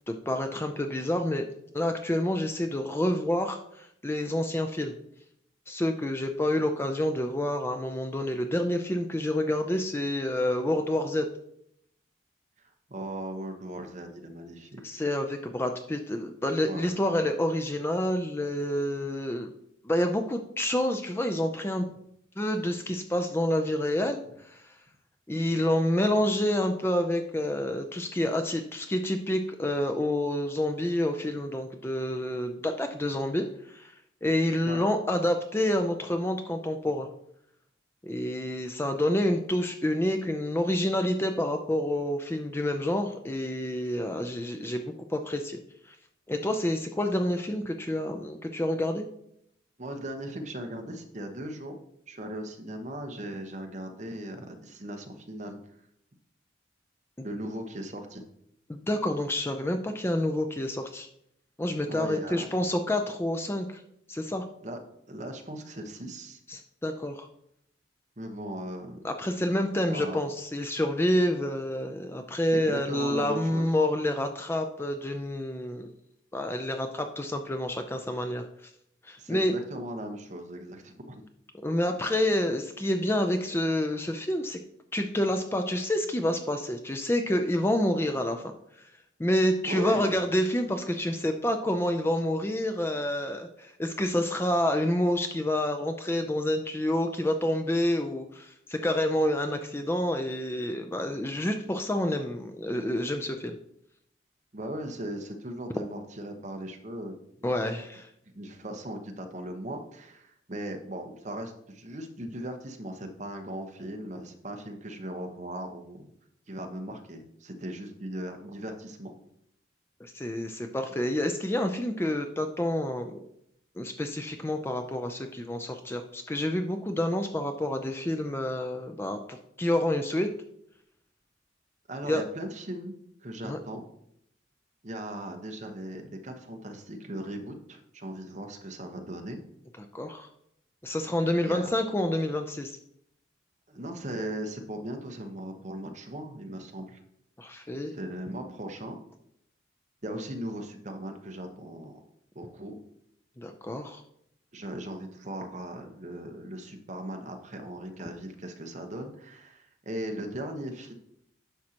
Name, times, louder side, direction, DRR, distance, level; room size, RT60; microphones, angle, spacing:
voice 1, 0.1-1.5 1.7-4.9 5.7-11.3 14.8-19.5 19.8-21.9 22.4-24.8 25.3-37.1 38.0-45.6 45.8-46.0 46.3-49.1 57.2-57.3 58.7-61.1 61.6-63.8 64.1-64.5 66.5-67.3 69.0-75.9 76.3-78.7 79.0-79.5 81.6-84.6 84.9-88.9 89.2-103.6 107.4-108.1 120.0-123.2 123.8-130.3 132.0-132.2 133.4-133.6 139.8-140.3 140.8-142.8 147.4-147.9 153.4-154.0, left 1 dB, 10° left, 6 dB, 0.4 m, -28 dB
voice 2, 12.9-14.8 16.7-16.9 34.6-34.8 49.8-51.8 52.1-55.6 57.2-58.2 61.9-62.5 64.6-64.8 65.1-66.4 68.2-69.1 69.9-70.2 72.5-73.7 79.2-81.2 89.4-90.1 104.5-107.6 108.3-116.1 116.5-119.1 131.9-133.0 133.2-133.8 134.8-139.4 141.2-141.7 143.7-147.0 147.9-149.0 150.0-152.0 152.3-152.7 154.5-160.9, right 1 dB, 40° right, 4 dB, 1.0 m, -38 dB
10.5 x 6.3 x 2.9 m, 0.73 s
head